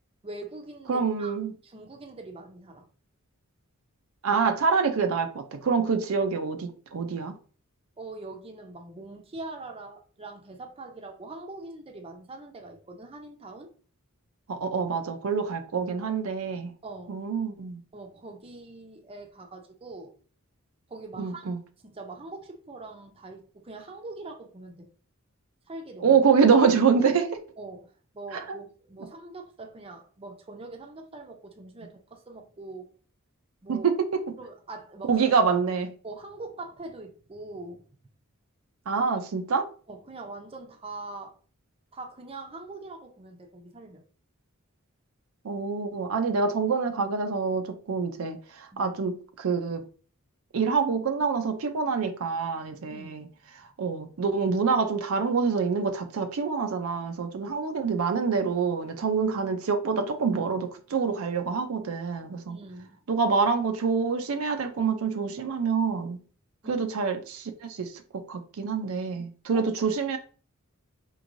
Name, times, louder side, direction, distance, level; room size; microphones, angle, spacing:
voice 1, 0.2-1.3 1.6-2.9 8.0-13.7 16.8-17.2 17.9-20.1 20.9-21.5 21.8-24.9 25.7-26.2 27.6-32.9 33.6-33.9 34.4-35.3 36.0-37.9 38.9-39.0 39.9-41.4 41.9-44.0 48.7-48.9 52.9-53.2 57.4-57.5 62.5-63.0 66.6-66.9 69.5-69.7, right 2 dB, 25° right, 0.6 m, -42 dB
voice 2, 0.9-1.5 4.2-7.4 14.5-16.7 17.1-17.8 21.2-21.6 26.0-27.3 28.3-28.6 33.7-34.2 35.1-35.9 38.9-39.7 45.4-49.8 50.5-53.3 53.5-62.6 63.1-66.2 66.7-70.2, right 5 dB, 70° right, 0.5 m, -26 dB
4.4 x 3.0 x 2.5 m
head